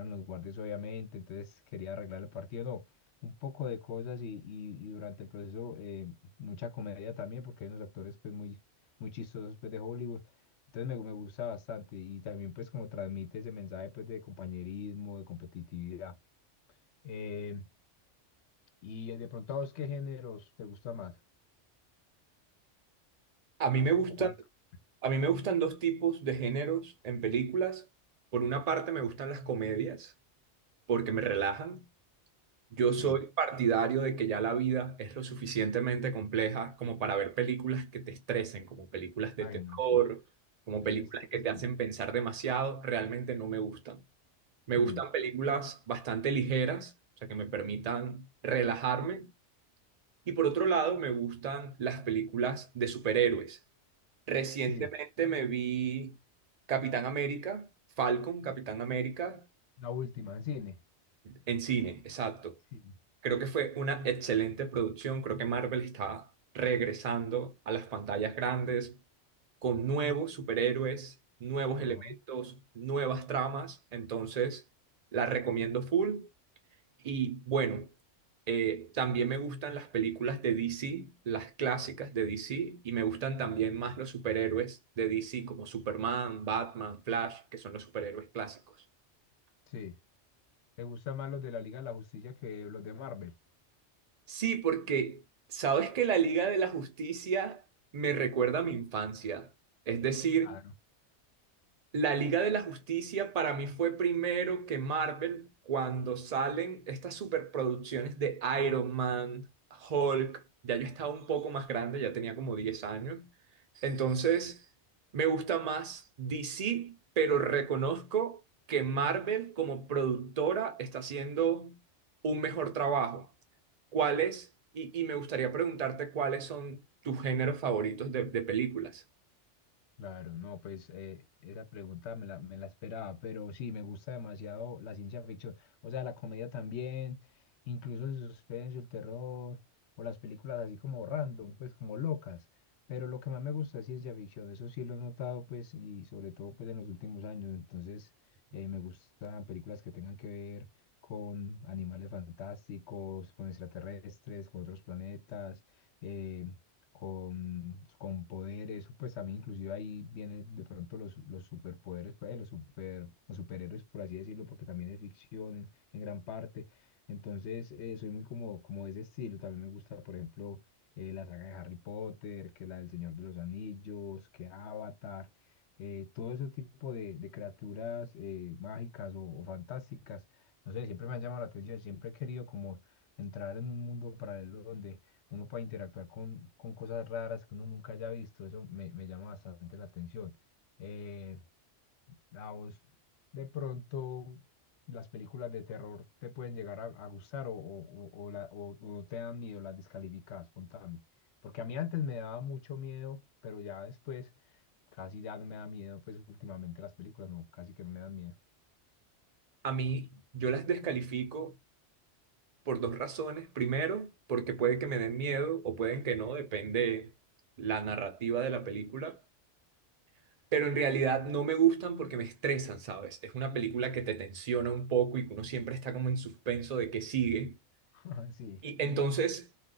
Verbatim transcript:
los guardias obviamente, entonces quería arreglar el partido, no, un poco de cosas y, y, y durante el proceso eh, mucha comedia también porque hay unos actores pues muy, muy chistosos pues de Hollywood, entonces me, me gusta bastante y también pues como transmite ese mensaje pues de compañerismo, de competitividad. Eh, y de pronto a vos, ¿qué géneros te gusta más? A mí me gustan, a mí me gustan dos tipos de géneros en películas. Por una parte me gustan las comedias porque me relajan. Yo Sí, soy partidario de que ya la vida es lo suficientemente compleja como para ver películas que te estresen, como películas de ay no, sí, terror, como sí, películas sí, que te hacen pensar demasiado. Realmente no me gustan. Me mm, gustan películas bastante ligeras, o sea, que me permitan relajarme. Y por otro lado, me gustan las películas de superhéroes. sí, Recientemente me vi Capitán América, Falcon, Capitán América, la última en cine, en cine, exacto. sí, Creo que fue una excelente producción. Creo que Marvel está regresando a las pantallas grandes con nuevos superhéroes, nuevos ajá, elementos, nuevas tramas. Entonces, la recomiendo full. Y bueno, eh, también me gustan las películas de D C, las clásicas de D C, y me gustan también más los superhéroes de D C como Superman, Batman, Flash, que son los superhéroes clásicos. sí. ¿Te gustan más los de la Liga de la Justicia que los de Marvel? Sí, porque sabes que la Liga de la Justicia me recuerda a mi infancia. Es decir, Claro, la Liga de la Justicia para mí fue primero que Marvel cuando salen estas superproducciones de Iron Man, Hulk. Ya yo estaba un poco más grande, ya tenía como diez años. Entonces, me gusta más D C, pero reconozco que Marvel como productora está haciendo un mejor trabajo. ¿Cuáles? Y, y me gustaría preguntarte cuáles son tus géneros favoritos de, de películas. claro, no, pues eh, esa pregunta me la, me la esperaba, pero sí, me gusta demasiado la ciencia ficción, o sea, la comedia también, incluso el suspenso, el terror, o las películas así como random, pues como locas, pero lo que más me gusta es ciencia ficción, eso sí lo he notado, pues, y sobre todo pues en los últimos años, entonces eh, me gustan películas que tengan que ver con animales fantásticos, con extraterrestres, con otros planetas, eh, con, con poderes, pues también inclusive ahí vienen de pronto los, los superpoderes, pues, los super, los superhéroes, por así decirlo, porque también es ficción en, en gran parte. Entonces, eh, soy muy como, como de ese estilo. También me gusta, por ejemplo, eh, la saga de Harry Potter, que la del Señor de los Anillos, que Avatar, eh, todo ese tipo de, de criaturas eh, mágicas o, o fantásticas. No sé, siempre me han llamado la atención, siempre he querido como entrar en un mundo paralelo donde uno puede interactuar con, con cosas raras que uno nunca haya visto, eso me, me llama bastante la atención. Eh, a vos, de pronto, las películas de terror te pueden llegar a, a gustar o, o, o, o la- o- o no te dan miedo, las descalificas, contame. Porque a mí antes me daba mucho miedo, pero ya después casi ya no me da miedo, pues últimamente las películas no, casi que no me dan miedo. A mí, yo las descalifico por dos razones. Primero, porque puede que me den miedo o pueden que no, depende la narrativa de la película. Pero en realidad no me gustan porque me estresan, ¿sabes? Es una película que te tensiona un poco y que uno siempre está como en suspenso de que sigue. Sí, Y entonces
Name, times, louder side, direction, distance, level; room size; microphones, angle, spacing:
voice 1, 0.0-2.8 3.2-8.6 9.0-10.3 10.7-16.2 17.0-17.6 18.8-21.2 24.2-24.3 33.0-33.2 39.4-39.8 40.8-41.1 41.5-41.6 44.8-45.0 54.7-54.9 59.8-60.8 62.7-63.0 71.7-72.1 89.7-90.0 90.8-93.3 100.4-100.7 130.0-137.2 137.6-139.6 140.0-142.4 142.9-148.1 148.5-150.7 151.0-155.6 156.0-156.6 156.9-166.7 167.1-170.6 171.0-175.3 175.8-180.2 180.7-182.8 183.2-185.0 185.3-190.3 190.8-191.4 192.1-192.8 193.3-194.4 194.9-201.0 201.4-204.3 204.9-208.3 227.9-228.6, left 6 dB, 70° left, 0.8 m, -40 dB
voice 2, 23.6-24.3 25.0-27.9 28.3-30.1 30.9-31.9 32.7-40.2 40.7-44.0 44.7-46.9 47.2-49.3 50.3-53.6 54.3-56.1 56.7-57.7 58.0-59.4 61.2-62.6 63.2-66.3 66.5-69.0 69.6-71.1 71.4-74.6 75.1-76.3 77.0-77.9 78.5-88.6 94.3-95.2 95.5-97.6 97.9-99.5 99.9-100.5 101.9-113.3 113.8-114.6 115.1-118.4 118.7-121.8 122.2-123.3 123.9-124.5 124.7-129.0 209.6-211.5 212.7-217.1 217.6-219.2 220.5-227.5 228.6-229.5, right 6 dB, 45° right, 0.6 m, -31 dB
2.4 x 2.4 x 3.7 m
omnidirectional pair, 1.2 m